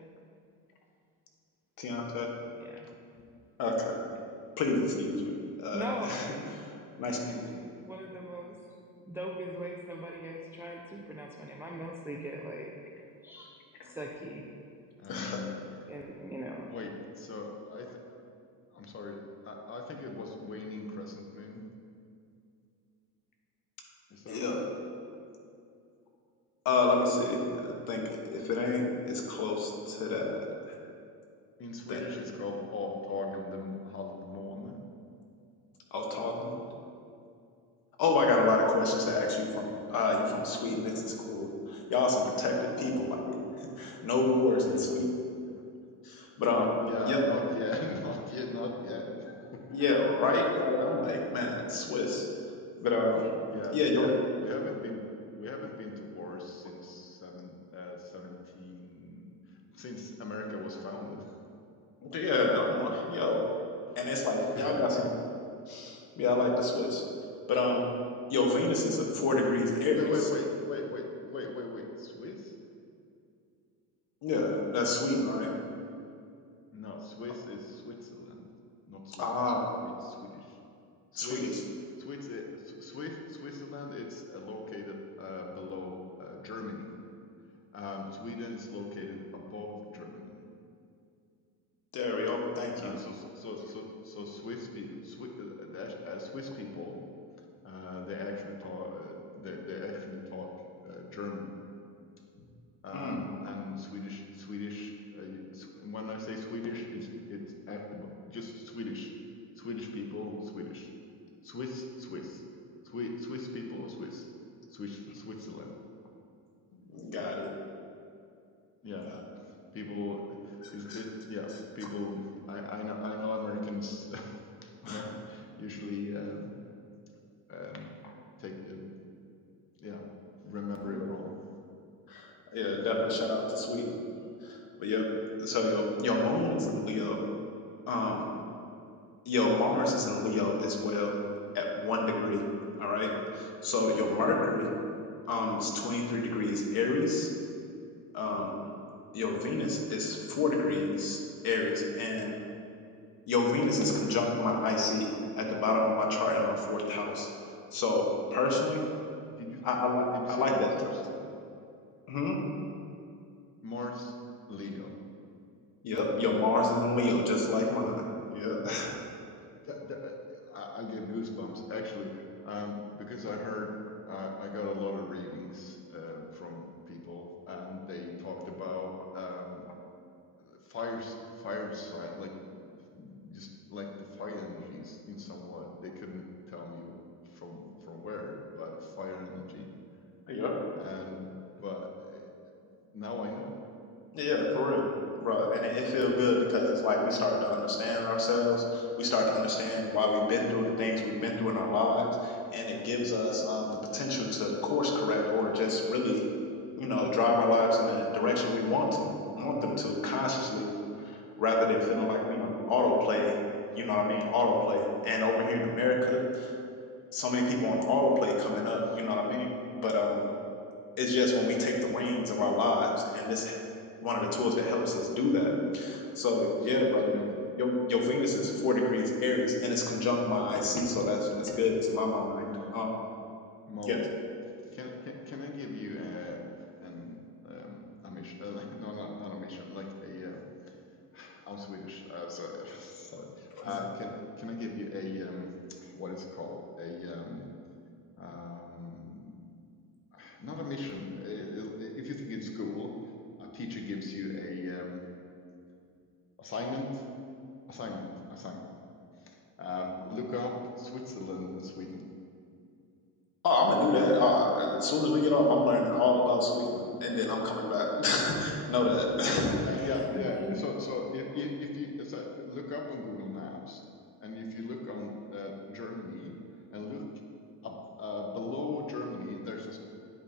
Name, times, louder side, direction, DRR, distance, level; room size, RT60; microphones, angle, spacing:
voice 1, 1.8-2.3 3.6-4.0 4.6-5.3 5.6-6.3 6.5-6.7 7.0-7.4 15.1-15.4 24.3-24.6 26.6-30.4 30.7-30.8 31.9-32.0 35.9-36.5 38.0-43.3 43.6-45.1 46.0-46.7 47.1-47.2 49.7-52.3 52.8-53.3 53.7-54.1 62.0-63.4 64.0-65.1 65.7-67.0 67.5-67.9 68.3-70.1 74.2-75.5 79.2-79.6 81.2-81.6 91.9-92.9 102.9-103.2 116.7-117.5 119.1-119.2 120.6-121.0 124.8-125.0 130.9-131.1 132.1-134.0 134.4-135.0 135.4-137.2 137.9-138.3 139.2-141.1 141.5-142.4 142.8-144.7 145.3-147.3 148.1-148.6 149.1-151.2 151.4-152.4 153.3-155.1 155.4-157.3 157.7-158.0 158.3-158.8 159.6-161.2 162.1-162.4 165.8-168.9 190.3-190.6 194.1-194.8 195.2-206.2 206.8-209.1 209.4-210.7 211.0-213.4 213.8-216.5 217.1-219.5 219.7-220.3 221.0-223.6 224.0-227.1 227.6-232.5 232.7-232.9 233.9-234.0 243.6-243.7 263.4-269.6, left 3 dB, 55° left, 1 dB, 1.3 m, -29 dB
voice 2, 5.7-6.6 7.0-8.6 9.0-12.7 13.2-13.5 13.8-14.5 15.9-16.7 270.1-270.6, right 1 dB, 5° right, -1 dB, 0.4 m, -40 dB
voice 3, 15.0-15.5 16.7-18.0 18.7-21.6 24.1-24.6 31.6-34.8 40.5-40.6 42.8-43.0 44.6-45.0 46.1-46.3 46.8-49.6 53.5-55.1 55.4-59.4 59.7-61.4 64.5-65.0 69.9-72.5 76.7-78.5 78.9-79.4 80.0-80.6 81.1-81.6 82.0-87.0 87.7-90.4 92.8-97.0 97.6-100.5 100.8-101.5 102.8-109.1 109.6-110.9 111.4-112.4 112.8-114.3 114.7-115.7 118.8-119.1 119.7-126.5 127.5-128.0 128.4-129.0 129.8-130.1 130.4-131.4 136.1-136.3 158.5-158.7 159.3-159.6 160.1-161.0 163.6-164.1 164.5-165.0 168.7-168.8 169.6-172.1 172.4-173.7 174.1-179.6 180.4-187.0 187.3-189.7 190.8-192.3 192.9-193.6 227.1-227.4 232.5-232.8 233.7-234.0 234.7-240.4 241.1-247.5 248.2-249.4 250.1-252.9 253.4-255.0 256.4-257.1 257.7-258.7 259.2-262.1 269.6-273.8 274.2-276.3 276.7-277.0 277.6-279.8, left 3 dB, 30° left, 2 dB, 1.0 m, -39 dB
10.0 x 5.2 x 2.8 m, 2.4 s
supercardioid pair, 100°, 44 cm